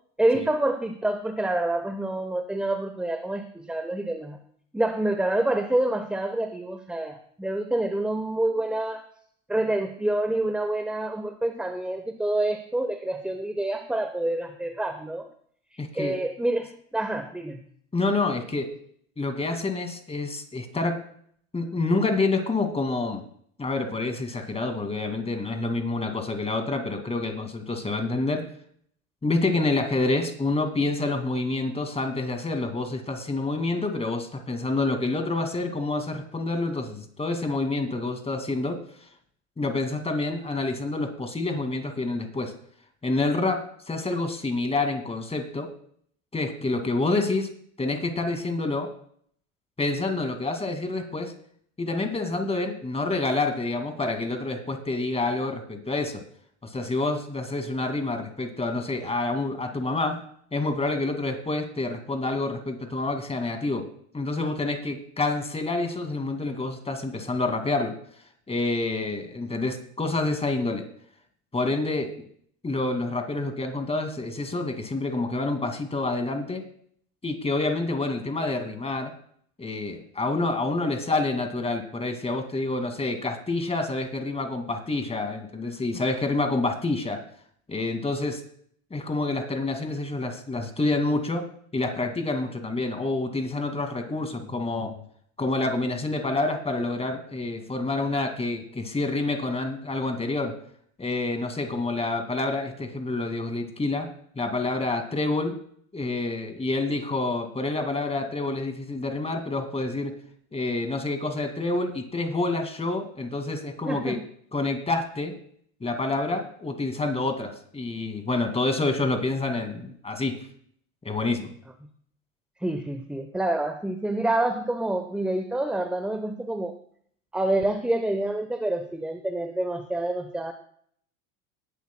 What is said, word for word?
He visto por TikTok porque la verdad pues no, no he tenido la oportunidad como de escucharlos y demás. Y la verdad me parece demasiado creativo, o sea, debe tener una muy buena retención y una buena, un buen pensamiento y todo esto de creación de ideas para poder hacer rap, ¿no? Es que Eh, mire, ajá, dime. no, no, es que lo que hacen es, es estar. n- Nunca entiendo, es como, como. A ver, por ahí es exagerado porque obviamente no es lo mismo una cosa que la otra, pero creo que el concepto se va a entender. Viste que en el ajedrez uno piensa los movimientos antes de hacerlos. Vos estás haciendo un movimiento, pero vos estás pensando en lo que el otro va a hacer, cómo vas a responderlo. Entonces, todo ese movimiento que vos estás haciendo lo pensás también analizando los posibles movimientos que vienen después. En el rap se hace algo similar en concepto, que es que lo que vos decís tenés que estar diciéndolo pensando en lo que vas a decir después y también pensando en no regalarte, digamos, para que el otro después te diga algo respecto a eso. O sea, si vos le haces una rima respecto a, no sé, a, un- a tu mamá, es muy probable que el otro después te responda algo respecto a tu mamá que sea negativo. Entonces vos tenés que cancelar eso desde el momento en el que vos estás empezando a rapearlo. Eh, ¿entendés? Cosas de esa índole. Por ende, lo- los raperos lo que han contado es, es eso, de que siempre como que van un pasito adelante y que obviamente, bueno, el tema de rimar, eh, a uno, a uno le sale natural. Por ahí, si a vos te digo, no sé, Castilla, sabés que rima con pastilla, ¿entendés? Y sabés que rima con Bastilla. Eh, entonces, es como que las terminaciones ellos las, las estudian mucho y las practican mucho también, o utilizan otros recursos como como la combinación de palabras para lograr eh, formar una que, que sí rime con an- algo anterior. Eh, no sé, como la palabra, este ejemplo lo dio Litkila, la palabra trébol, eh, y él dijo, por él la palabra trébol es difícil de rimar, pero vos podés decir eh, no sé qué cosa de trébol y tres bolas yo, entonces es como que conectaste la palabra utilizando otras. Y bueno, todo eso ellos lo piensan en así. Es buenísimo. Sí, sí, sí, es que la verdad sí, sí he mirado así como videitos, la verdad no me he puesto como a ver así detenidamente, pero sí deben tener demasiada, demasiada.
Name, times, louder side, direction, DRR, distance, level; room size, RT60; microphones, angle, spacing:
voice 1, 0.2-4.4 4.7-9.0 9.5-15.3 15.9-17.6 85.9-86.0 113.8-114.2 122.6-126.7 127.3-130.5, right 1 dB, ahead, 7 dB, 0.9 m, -27 dB
voice 2, 15.8-16.2 17.9-18.7 19.2-21.0 21.5-23.2 23.6-28.5 29.2-38.8 39.6-42.5 43.0-45.7 46.3-47.5 47.8-48.9 49.8-51.3 51.8-56.2 56.6-60.2 60.5-63.8 64.1-67.9 68.5-70.8 71.5-72.1 72.6-76.6 77.2-79.1 79.6-87.2 87.7-88.4 88.9-91.4 91.7-94.9 95.4-100.5 101.0-104.1 104.4-105.6 105.9-110.2 110.5-114.2 114.5-115.3 115.8-120.4 121.0-121.5, left 2 dB, 15° left, 6 dB, 2.3 m, -28 dB
19.0 x 11.5 x 2.3 m, 0.62 s
hypercardioid pair, 80°, 43 cm